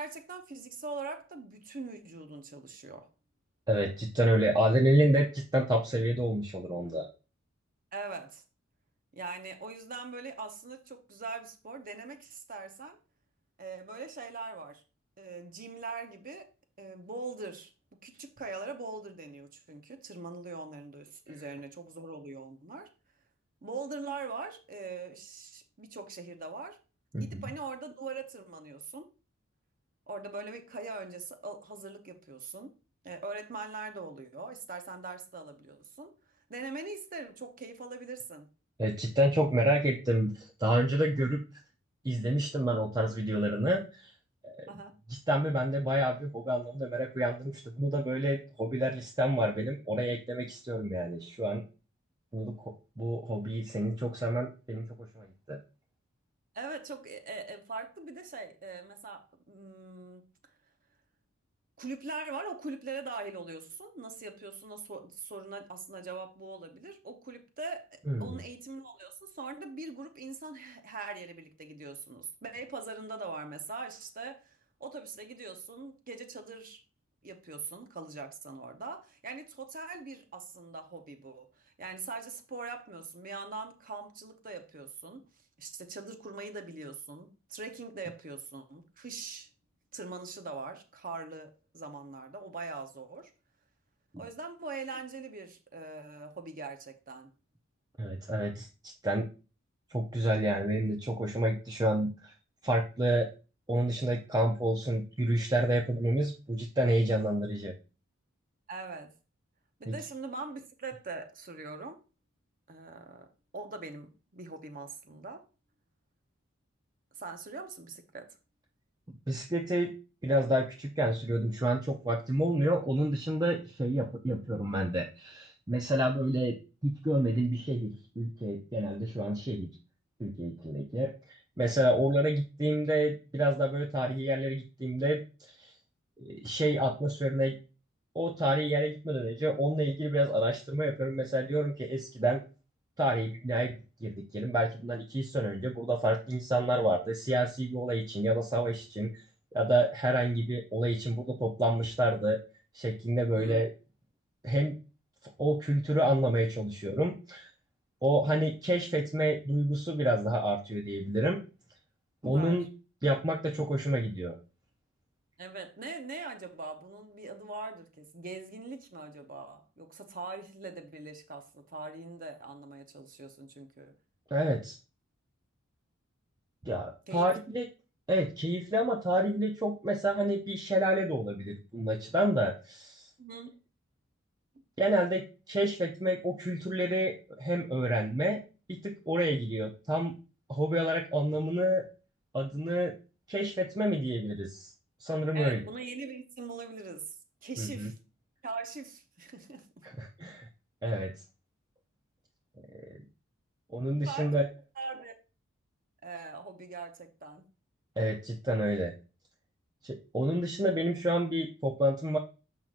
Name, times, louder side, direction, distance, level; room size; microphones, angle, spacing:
voice 1, 0.0-3.1 7.9-8.4 9.2-13.0 13.6-14.8 15.2-16.5 16.8-17.7 18.0-22.9 23.6-26.8 27.2-29.1 30.1-32.7 33.0-36.1 36.5-38.5 44.7-44.9 56.5-60.2 61.8-74.5 74.8-76.8 77.2-85.2 85.6-89.5 89.9-93.3 94.2-97.3 108.7-109.1 109.8-112.0 112.7-113.3 113.5-115.5 117.2-118.4 153.3-153.6 162.3-162.6 165.4-173.9 177.1-177.3 183.2-183.5 195.3-197.1 197.4-197.9 198.4-199.7 204.0-204.4 204.8-205.1 206.0-207.4, right 4 dB, 40° right, 0.9 m, -42 dB
voice 2, 3.7-7.1 27.1-27.5 38.8-41.4 42.0-44.1 44.4-44.8 45.3-51.6 52.3-54.9 55.2-55.6 68.1-68.4 98.0-99.3 99.9-102.3 102.6-103.3 103.7-107.7 109.9-110.0 119.3-119.9 120.2-126.6 126.8-129.7 130.2-131.1 131.6-135.2 135.6-135.7 136.2-137.6 138.1-142.4 143.0-149.1 149.5-152.4 152.7-153.7 154.4-154.7 155.4-157.5 158.0-161.4 162.2-162.6 163.0-164.4 174.3-174.8 176.7-177.7 178.1-183.1 184.8-188.4 188.7-190.1 190.5-191.9 192.3-192.9 193.3-194.7 195.0-195.6 197.6-197.9 199.8-200.5 200.8-201.1 202.9-203.0 203.7-204.4 208.0-208.9 209.8-212.2, right 1 dB, 20° right, 0.6 m, -29 dB
7.5 x 5.7 x 2.5 m
head